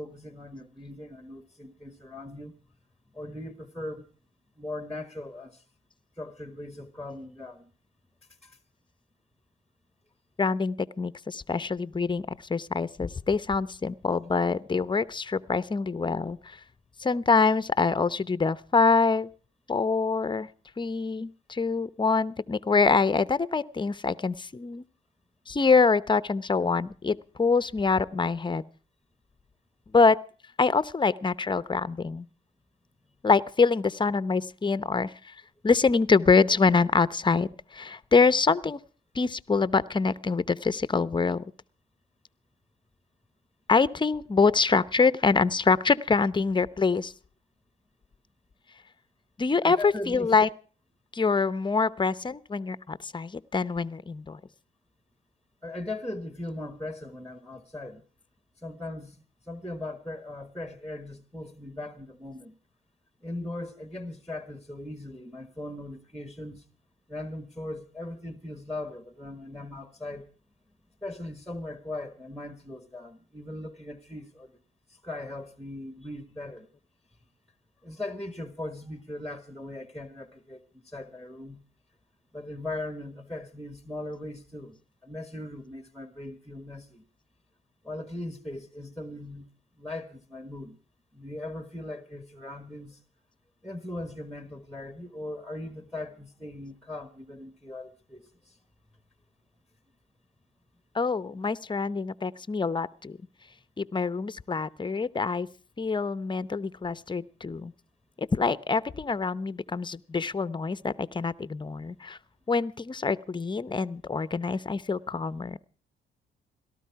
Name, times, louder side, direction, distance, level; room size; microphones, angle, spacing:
voice 1, 0.0-2.5 3.1-4.1 4.6-5.6 6.2-7.7 8.4-8.6 49.6-50.4 55.6-58.0 58.6-59.2 59.4-62.5 63.2-66.6 67.1-70.3 71.0-74.5 74.9-76.7 77.8-81.6 82.3-84.8 85.0-87.0 87.8-89.5 89.8-90.8 91.1-93.0 93.6-98.6, left 1 dB, ahead, 1.4 m, -39 dB
voice 2, 10.4-16.6 17.0-19.3 19.7-20.5 20.8-24.8 25.5-28.7 29.9-30.2 30.6-32.3 33.2-35.3 35.6-38.8 39.1-41.4 43.7-47.1 49.4-50.5 51.1-54.4 100.9-103.2 103.8-105.5 105.8-107.7 108.2-112.2 112.5-115.6, left 4 dB, 25° left, 0.8 m, -25 dB
17.5 x 13.0 x 4.7 m
cardioid pair, 90°, 20 cm